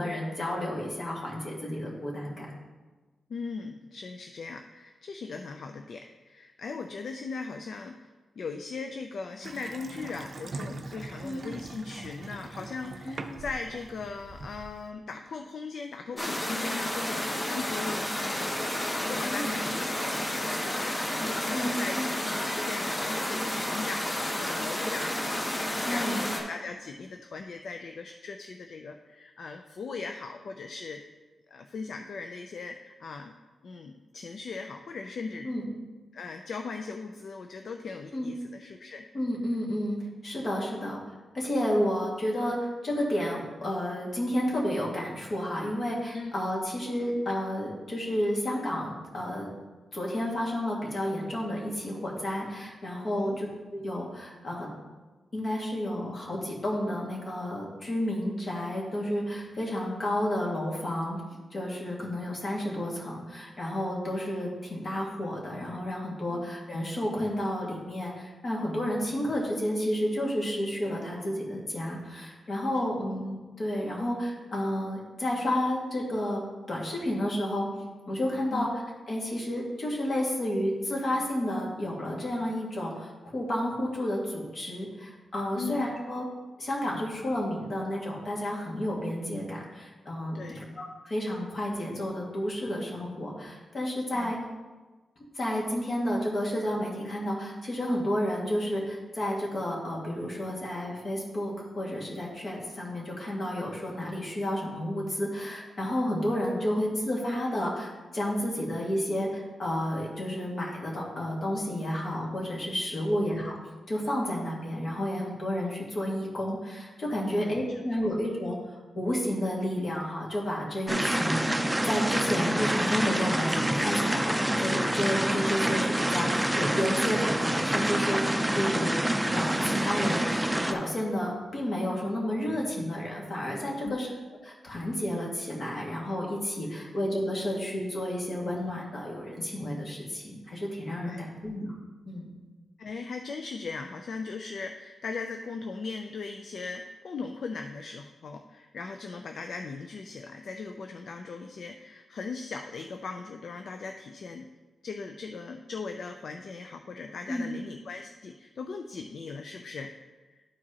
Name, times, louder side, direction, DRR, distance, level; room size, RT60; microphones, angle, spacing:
voice 1, 0.0-2.5 11.2-11.5 13.0-13.2 19.2-19.6 21.5-22.1 25.9-26.3 35.4-35.7 38.1-38.3 39.1-40.0 40.2-49.5 49.9-54.7 55.3-61.2 61.5-76.4 76.7-78.8 79.1-86.3 86.6-94.4 95.3-113.5 113.9-118.6 119.0-121.6 121.8-128.9 129.3-134.1 134.4-141.8 142.1-142.3 157.3-157.5, left 1 dB, 45° left, -3 dB, 2.0 m, -31 dB
voice 2, 3.3-8.1 8.4-31.0 31.5-33.3 33.6-35.5 36.1-39.1 46.1-46.3 53.1-53.4 66.3-66.5 72.9-73.0 78.5-78.7 85.6-85.9 90.3-90.6 94.1-94.3 113.0-113.2 117.3-118.1 133.8-134.0 136.7-136.8 141.1-141.3 142.8-154.5 154.8-159.9 160.2-160.4, left 4 dB, 65° left, 5 dB, 0.4 m, -39 dB
Water tap faucet / Sink (filling or washing) / Bathtub (filling or washing), 9.4-14.9, right 3 dB, 50° right, 0.5 m, -42 dB
sound 1, 16.2-26.4, left 1 dB, 25° left, 1.2 m, -31 dB
sound 2, 120.9-130.7, right 1 dB, 5° right, 0.5 m, -27 dB
12.0 x 4.7 x 2.9 m, 1.3 s
wide cardioid pair, 110°, 0 cm